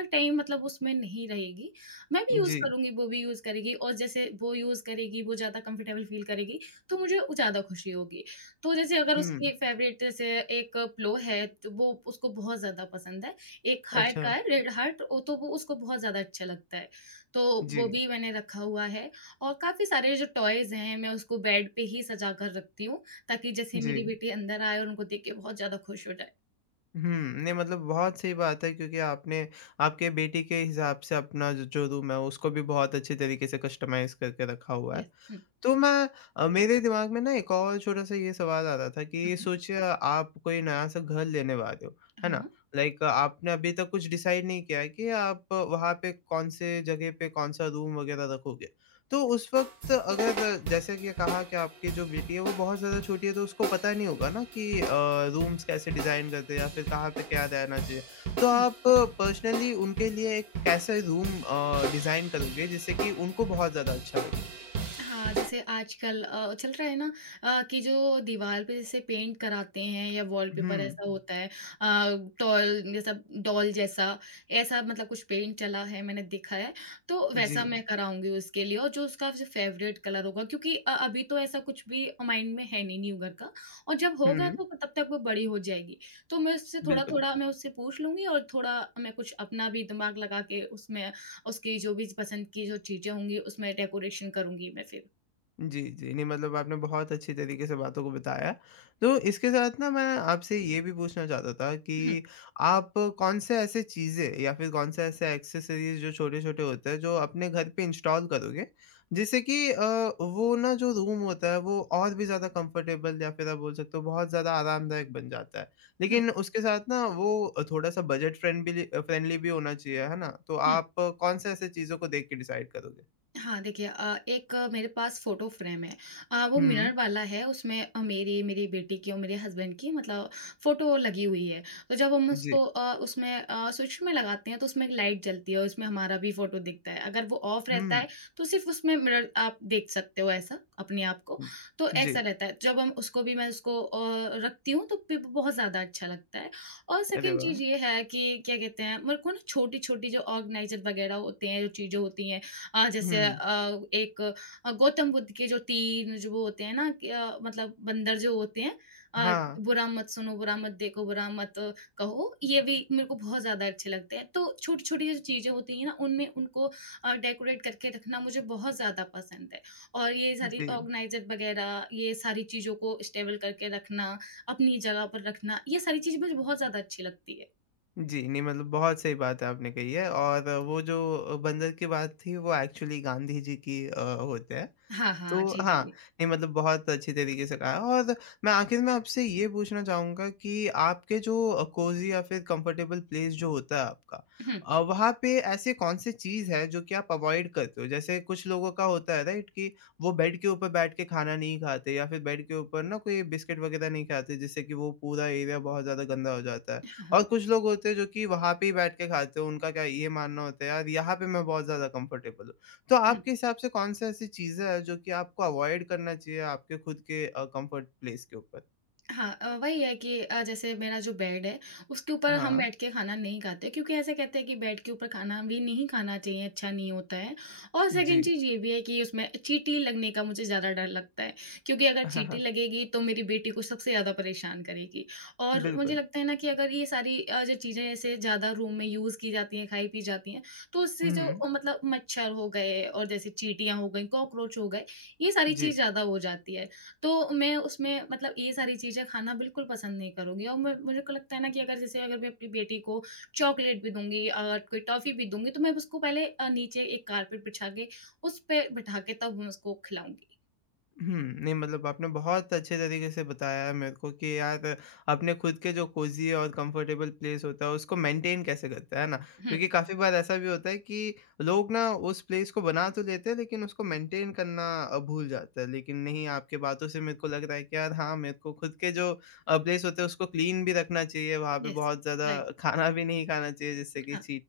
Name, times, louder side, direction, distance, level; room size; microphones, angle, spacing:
voice 1, 0.0-26.2 34.9-35.0 35.3-35.4 42.2-42.5 58.5-58.6 64.9-84.5 85.0-95.0 102.0-102.2 116.1-116.2 120.7-120.8 123.3-140.6 140.9-177.4 184.9-185.9 194.4-194.6 206.8-207.2 219.1-260.1 269.4-269.6 281.6-281.7 282.2-282.4 284.1-284.2, left 1 dB, 15° right, 1.1 m, -31 dB
voice 2, 2.3-2.6 9.2-9.4 13.9-14.3 17.7-17.9 23.7-24.1 26.9-35.3 35.6-41.9 42.2-42.4 42.7-48.7 49.1-64.3 70.5-71.0 77.3-77.7 84.2-84.6 86.8-87.0 95.6-115.6 116.0-122.9 126.6-126.9 132.3-132.6 137.7-138.0 141.4-141.5 141.9-142.2 147.1-147.6 153.0-153.4 159.1-159.6 170.4-170.8 178.0-184.7 185.3-218.4 222.3-222.6 227.9-228.2 232.1-232.3 235.5-235.9 241.0-241.4 245.6-245.7 261.0-284.4, left 9 dB, 70° left, 1.1 m, -30 dB
sound 1, 49.6-65.5, right 5 dB, 65° right, 2.5 m, -35 dB
8.2 x 7.2 x 3.9 m
omnidirectional pair, 1.7 m